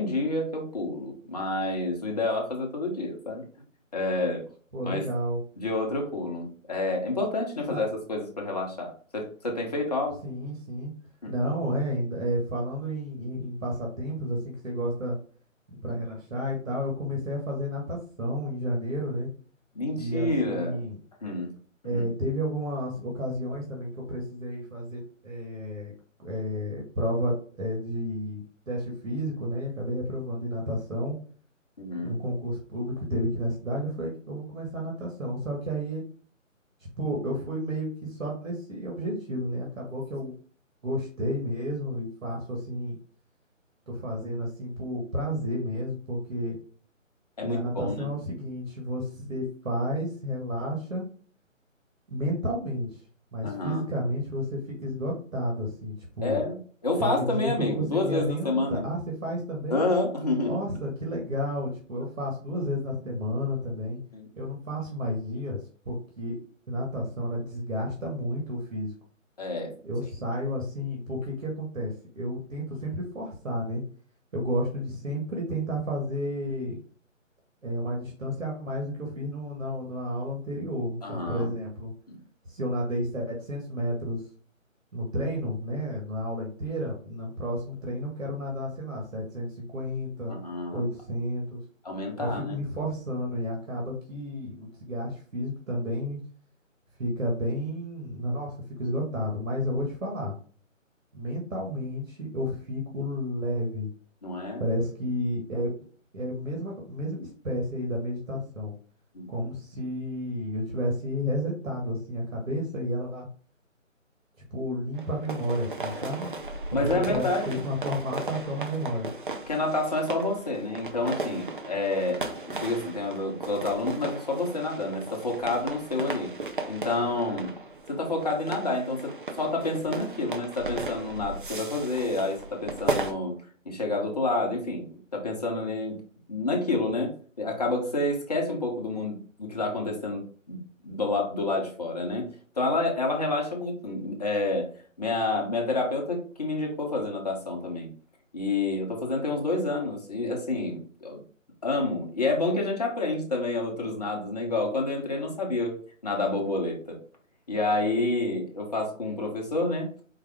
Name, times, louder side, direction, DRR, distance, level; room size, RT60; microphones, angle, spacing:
voice 1, 0.0-3.4 3.9-4.4 4.8-5.1 5.6-10.2 11.2-11.3 15.9-16.0 19.7-20.8 21.2-21.5 21.9-22.0 31.8-32.1 47.4-48.1 53.4-53.8 56.2-56.6 56.8-58.8 59.7-60.6 64.1-64.3 69.4-69.7 81.0-81.5 90.3-90.9 91.8-92.6 104.2-104.6 109.1-109.3 115.9-116.0 116.7-117.6 119.5-126.3 126.7-127.5 127.9-133.3 133.6-136.0 136.3-140.6 140.8-142.3 142.6-144.7 145.0-147.9 148.3-151.2 151.6-155.8 156.0-157.0 157.5-159.9, left 2 dB, 30° left, 1 dB, 0.9 m, -29 dB
voice 2, 4.7-5.4 7.7-7.8 10.2-10.9 11.3-15.1 15.8-19.3 20.0-21.0 21.8-25.9 26.2-31.1 32.0-36.0 37.0-40.3 40.8-42.9 43.9-46.5 47.4-51.1 52.1-53.0 53.3-56.4 57.0-59.8 60.5-64.0 64.4-66.4 66.7-68.9 69.8-73.8 74.3-76.8 77.6-81.9 82.4-84.2 84.9-90.3 90.7-91.6 92.2-96.2 97.0-98.5 98.8-100.3 101.1-103.9 104.6-105.7 106.1-108.7 109.3-113.3 114.5-116.3 116.7-119.1, equal, 75° right, -1 dB, 1.7 m, -31 dB
sound 1, 114.9-133.1, right 3 dB, 40° right, 0.5 m, -36 dB
4.7 x 2.6 x 3.5 m, 0.43 s
figure-of-eight pair, 155°, 40 cm